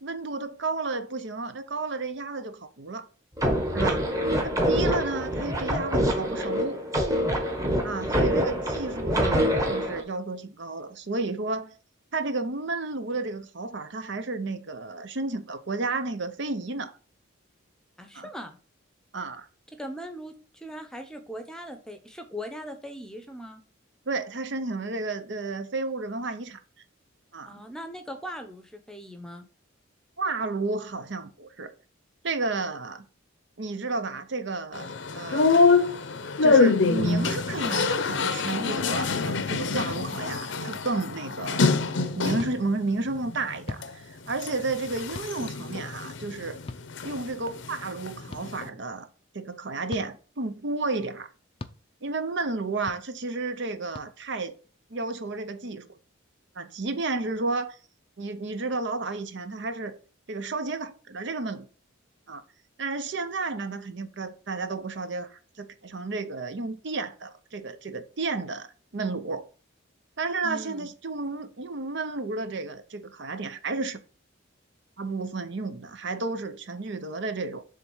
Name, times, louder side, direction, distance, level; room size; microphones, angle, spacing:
voice 1, 0.0-3.1 3.7-4.0 4.4-6.8 7.8-11.7 12.1-16.9 18.1-18.3 19.1-19.5 24.1-26.6 27.3-27.6 30.2-31.7 32.2-33.0 33.6-35.6 36.4-41.7 42.1-46.6 47.0-49.1 49.3-51.3 52.0-54.5 54.9-56.0 56.6-57.8 58.2-60.0 60.3-61.7 62.3-62.4 62.8-68.7 68.9-69.5 70.2-74.0 75.0-77.6, right 3 dB, 60° right, 0.7 m, -32 dB
Crazed twang scenarios, 3.4-10.0, equal, 15° right, 1.2 m, -25 dB
voice 2, 18.0-18.6 19.7-23.6 27.5-29.5 70.4-70.9, equal, 5° left, 0.8 m, -39 dB
sound 1, 34.7-42.6 43.1-43.9 44.3-47.2 47.5-48.7, left 4 dB, 65° left, 0.7 m, -25 dB
sound 2, 42.4-42.5 43.6-43.9 45.1-45.3 46.7-46.8 48.3-48.4 49.9-50.1 51.6-51.8 52.9-53.0 53.9-54.1, left 2 dB, 30° left, 0.4 m, -38 dB
7.5 x 3.5 x 5.4 m
head